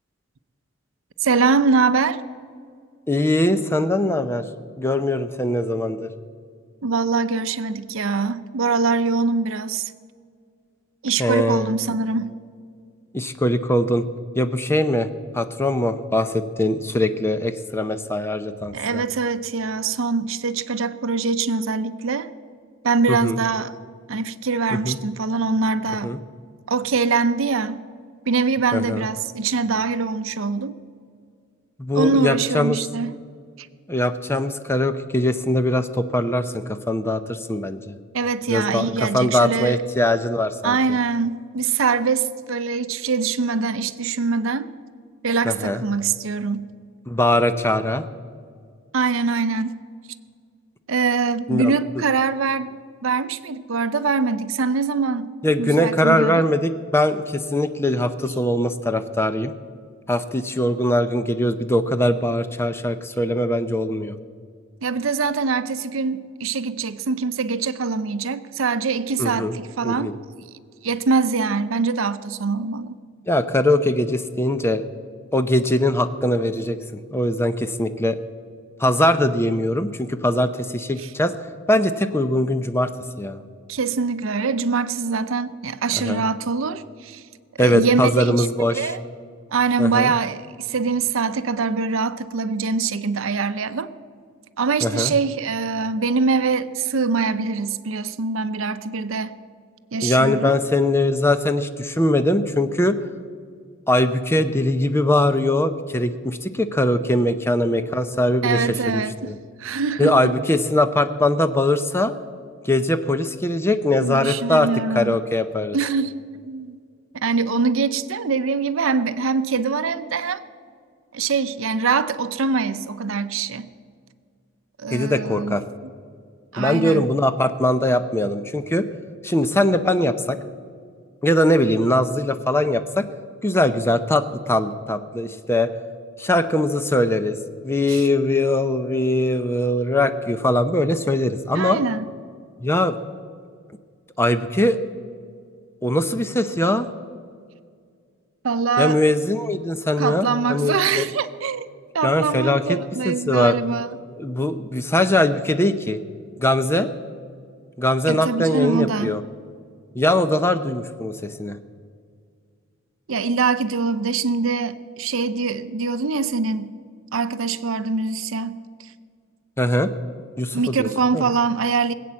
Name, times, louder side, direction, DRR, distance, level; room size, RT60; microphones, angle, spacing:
voice 1, 1.2-2.2 6.8-9.9 11.0-12.3 18.7-22.3 22.8-23.7 24.1-26.1 26.7-27.8 28.3-30.7 31.9-33.1 33.6-33.7 38.1-39.8 40.6-44.7 45.2-46.7 48.9-49.8 50.9-52.7 53.0-55.3 55.6-56.4 64.8-70.2 70.8-72.9 81.0-81.1 83.7-87.2 87.6-88.5 88.8-89.0 89.5-93.9 94.6-99.3 99.9-100.5 108.4-110.3 114.0-115.2 115.7-116.1 116.4-116.8 117.1-120.4 121.1-123.7 124.8-125.6 126.5-127.1 137.9-138.0 141.5-142.0 148.4-149.0 150.0-151.6 151.9-153.9 158.1-159.2 163.1-166.7 167.1-168.6 170.5-171.9, right 4 dB, 70° right, 13 dB, 0.6 m, -23 dB
voice 2, 3.1-4.5 4.8-6.1 11.2-11.7 13.1-14.1 14.4-15.1 15.3-19.0 23.1-23.4 24.7-25.0 26.0-26.2 28.7-29.1 31.8-32.8 33.9-38.0 38.5-40.8 45.5-45.8 47.1-48.1 51.5-51.8 55.4-59.5 60.1-64.2 69.2-69.5 69.8-70.2 73.3-74.8 75.3-76.8 77.1-78.2 78.8-81.3 81.7-82.9 83.2-83.4 85.9-86.2 87.6-88.9 89.8-90.1 94.8-95.1 100.0-103.0 103.9-109.3 110.0-112.1 112.6-114.7 114.9-115.8 124.9-125.6 126.6-128.9 129.2-130.4 131.2-133.1 133.4-135.7 136.2-137.4 137.6-141.8 142.6-143.0 144.2-144.8 145.8-146.9 148.8-151.0 152.0-152.8 153.0-153.6 154.2-156.0 156.4-156.9 157.8-159.2 159.9-161.6 169.6-169.9 170.4-170.9 171.1-171.2, left 1 dB, 10° left, 10 dB, 0.6 m, -21 dB
20.0 x 8.4 x 7.5 m, 2.1 s
head